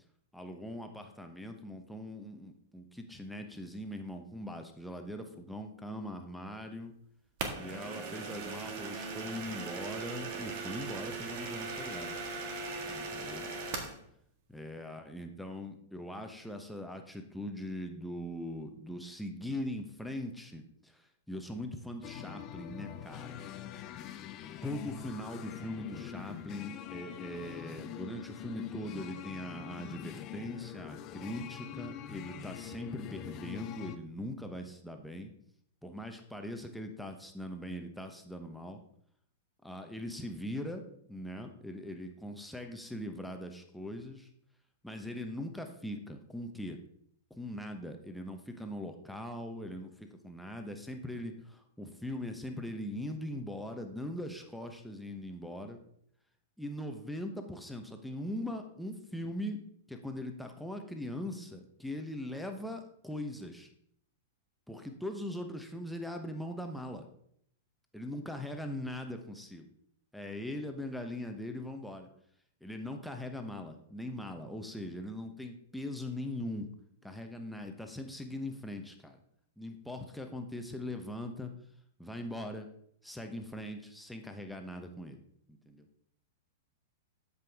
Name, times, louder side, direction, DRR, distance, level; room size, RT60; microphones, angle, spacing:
voice 1, 0.3-6.9 7.5-12.2 12.9-13.5 14.5-23.4 24.6-35.3 35.8-38.8 39.6-40.8 41.1-44.3 44.8-46.8 47.3-55.8 56.6-59.6 59.9-63.7 64.7-67.1 67.9-69.7 70.1-72.1 72.6-76.7 77.0-79.2 79.6-81.5 82.0-82.7 83.0-85.2 85.5-85.9, left 1 dB, ahead, 4 dB, 1.0 m, -41 dB
sound 1, 7.4-14.0, right 4 dB, 50° right, 1.7 m, -39 dB
sound 2, 22.0-34.0, left 10 dB, 40° left, 0.7 m, -44 dB
13.5 x 5.4 x 3.6 m, 0.68 s
hypercardioid pair, 105°, 0 cm